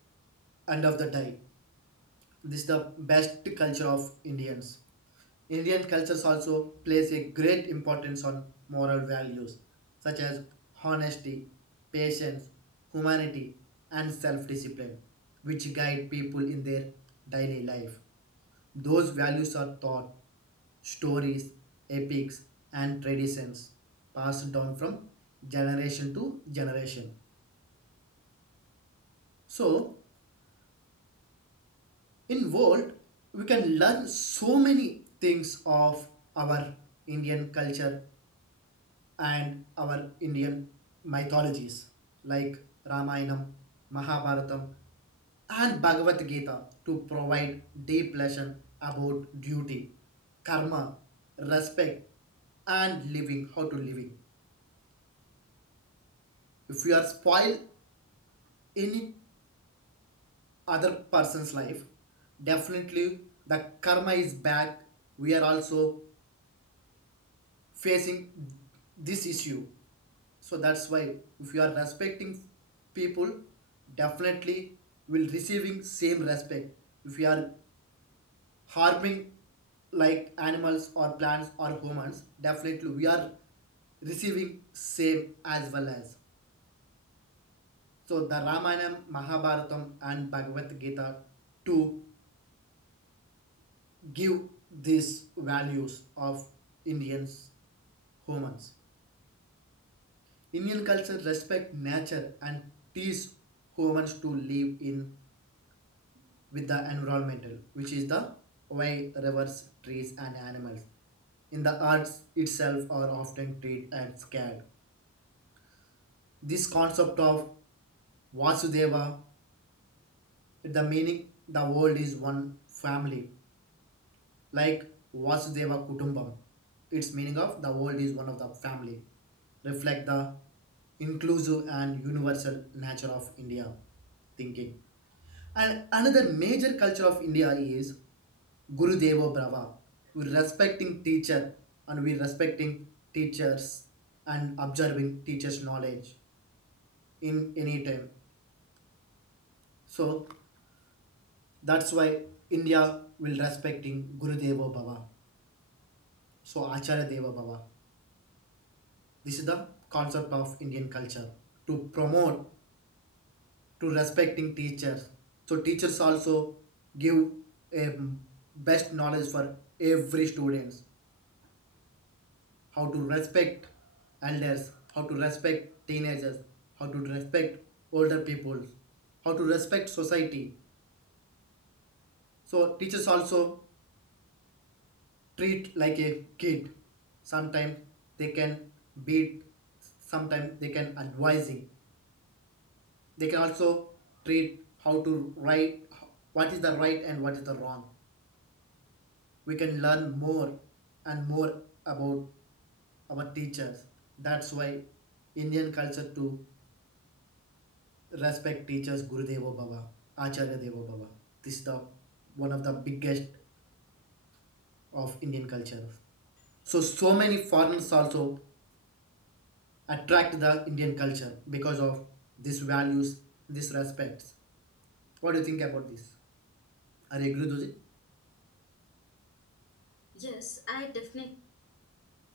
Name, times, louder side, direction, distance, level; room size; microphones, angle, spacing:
voice 1, 0.7-1.4 2.4-4.8 5.5-9.5 10.0-10.4 10.8-11.5 11.9-12.4 12.9-13.5 13.9-15.0 15.4-16.9 17.3-17.9 18.7-20.1 20.8-21.5 21.9-22.4 22.7-23.7 24.1-25.1 25.4-27.1 29.5-29.9 32.3-33.0 33.3-36.1 36.4-36.7 37.1-38.0 39.2-40.6 41.0-41.8 42.2-42.6 42.9-43.6 43.9-44.7 45.5-48.5 48.8-49.9 50.4-50.9 51.4-52.0 52.7-54.1 56.7-57.6 58.8-59.1 60.7-61.8 62.4-63.2 63.5-64.8 65.2-66.0 67.8-68.6 69.0-69.7 70.5-72.4 73.0-73.4 74.0-74.7 75.1-76.7 77.0-77.5 78.7-79.4 79.9-83.3 84.0-86.1 88.1-91.2 91.7-92.0 94.0-96.4 96.9-97.5 98.3-98.7 100.5-102.6 103.0-103.3 103.8-105.1 106.5-108.4 108.7-110.8 111.5-114.6 116.4-117.5 118.3-119.2 120.6-122.5 122.8-123.3 124.5-124.9 125.1-126.3 126.9-129.0 129.6-130.4 131.0-133.7 134.4-134.7 135.6-137.9 138.7-139.7 140.1-141.5 141.9-142.8 143.1-143.8 144.3-146.1 147.2-148.1 149.9-150.3 151.6-155.0 156.5-157.6 159.2-161.3 161.7-162.5 163.8-165.1 165.5-166.5 166.9-167.4 167.7-168.2 168.6-169.5 169.8-170.8 172.7-173.7 174.2-176.4 176.8-177.6 177.9-178.7 179.2-180.5 182.5-183.6 185.4-186.7 187.3-187.8 188.2-188.6 189.0-189.4 190.1-191.7 193.2-193.9 194.3-194.6 194.8-196.1 196.3-197.9 199.5-200.6 201.1-202.3 203.1-203.8 204.2-204.8 205.4-206.4 208.1-209.9 210.2-211.1 211.4-211.9 212.4-213.3 214.9-215.9 216.7-218.4 219.9-222.1 222.4-223.1 223.5-224.2 225.2-226.0 227.1-227.7, right 3 dB, 80° right, 1.7 m, -29 dB
voice 2, 230.1-231.3, left 3 dB, 50° left, 3.0 m, -38 dB
10.5 x 7.6 x 2.7 m
head